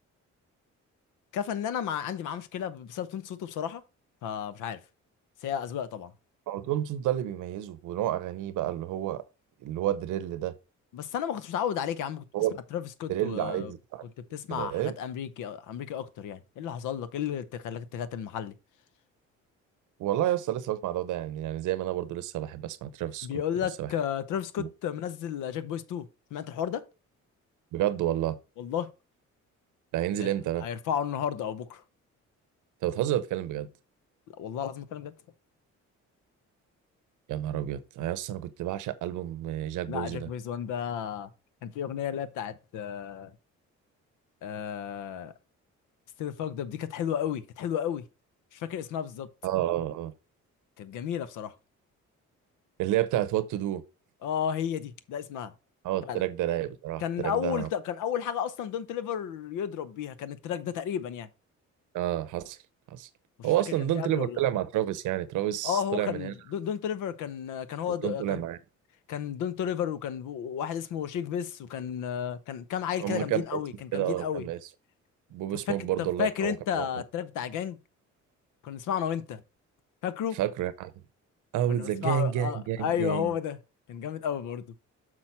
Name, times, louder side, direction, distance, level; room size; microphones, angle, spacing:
voice 1, 1.3-3.8 4.2-4.8 5.4-6.1 10.9-12.2 12.7-13.7 14.3-18.5 23.2-26.9 28.6-28.9 30.2-30.3 30.6-31.8 34.4-35.1 39.9-41.3 41.6-43.3 44.4-45.3 46.2-48.0 48.5-49.3 50.8-51.5 54.2-55.5 56.1-56.2 57.0-61.3 63.4-63.5 63.8-64.4 65.6-68.4 69.1-74.4 75.7-77.8 78.6-79.4 80.0-80.4 81.7-83.6 83.9-84.7, left 9 dB, 85° left, 0.8 m, -33 dB
voice 2, 6.5-9.2 9.6-10.5 12.3-12.6 13.1-14.0 14.5-14.9 20.0-23.3 23.8-23.9 24.6-24.7 27.7-28.4 29.9-30.7 32.8-33.7 37.3-40.3 49.4-50.1 52.8-53.8 55.8-57.7 61.9-62.6 62.9-63.1 63.4-66.3 68.0-68.6 73.0-73.6 73.9-74.6 75.3-76.9 80.3-80.9 81.5-83.3, right 12 dB, 85° right, 0.7 m, -30 dB
6.2 x 5.9 x 4.3 m
cardioid pair, 90°, 30 cm